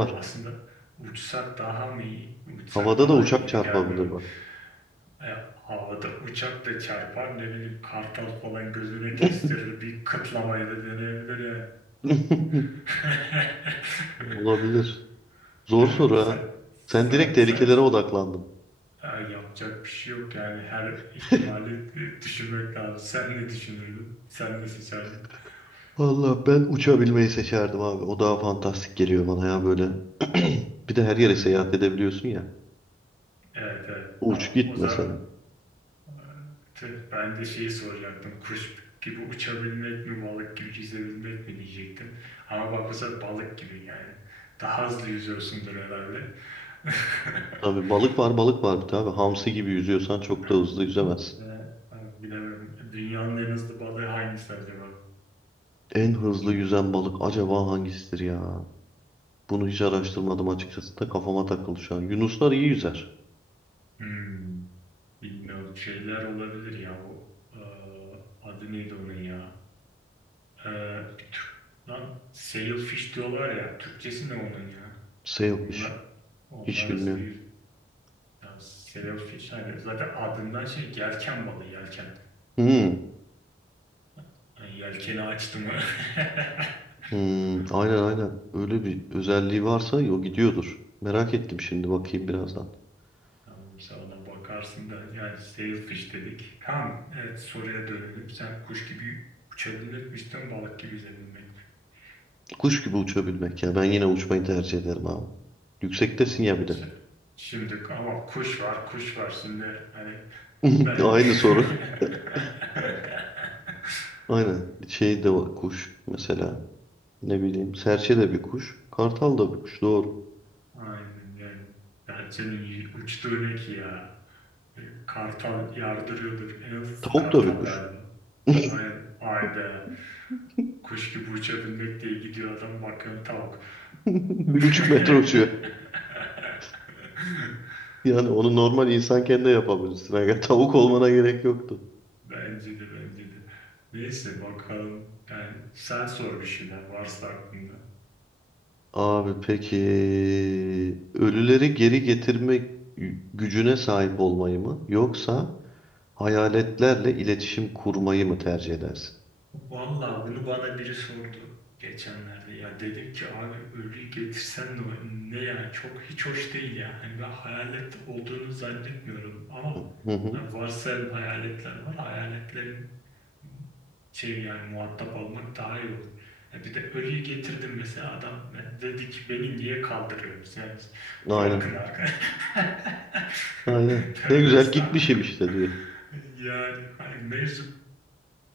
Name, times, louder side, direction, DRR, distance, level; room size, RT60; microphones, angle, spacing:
voice 1, 0.0-4.8 5.2-11.7 12.5-14.9 15.3-16.4 17.0-17.6 19.0-26.0 31.2-31.6 33.5-35.0 36.1-38.7 39.0-48.2 50.4-50.5 51.0-54.9 56.1-56.4 64.0-64.6 65.2-67.1 67.5-69.5 70.6-71.0 71.3-71.4 71.9-72.1 72.3-74.9 75.6-75.9 76.5-77.4 78.4-82.1 84.6-86.7 87.0-87.2 87.5-87.7 93.5-99.1 99.6-101.6 101.9-102.2 106.2-106.9 107.4-110.4 110.8-111.9 112.3-114.6 120.7-121.7 122.1-124.4 124.7-128.1 128.6-130.4 130.8-133.9 134.5-135.4 135.9-138.1 142.2-147.8 159.7-161.5 161.8-169.8 170.3-172.8 173.4-173.6 174.1-185.1 185.5-187.7, right 1 dB, 45° right, -4 dB, 3.0 m, -34 dB
voice 2, 2.7-4.2 9.2-9.5 12.0-12.6 14.3-14.9 15.7-16.4 16.9-18.4 21.2-21.5 26.0-30.0 30.3-30.6 30.9-32.4 34.2-35.2 47.6-51.3 55.9-58.6 59.5-63.0 75.3-75.9 76.7-77.2 82.6-83.0 87.1-90.7 91.0-92.6 102.6-105.3 105.8-106.8 110.6-111.7 112.4-112.5 114.3-114.6 114.9-116.6 117.2-120.1 127.1-127.5 128.5-128.7 130.3-130.7 134.1-135.5 138.0-141.8 148.9-152.6 153.0-155.5 156.2-159.1 170.0-170.4 181.2-181.6 183.7-184.0 184.3-185.7, equal, 5° right, 5 dB, 0.5 m, -23 dB
13.5 x 5.9 x 2.3 m, 0.73 s
head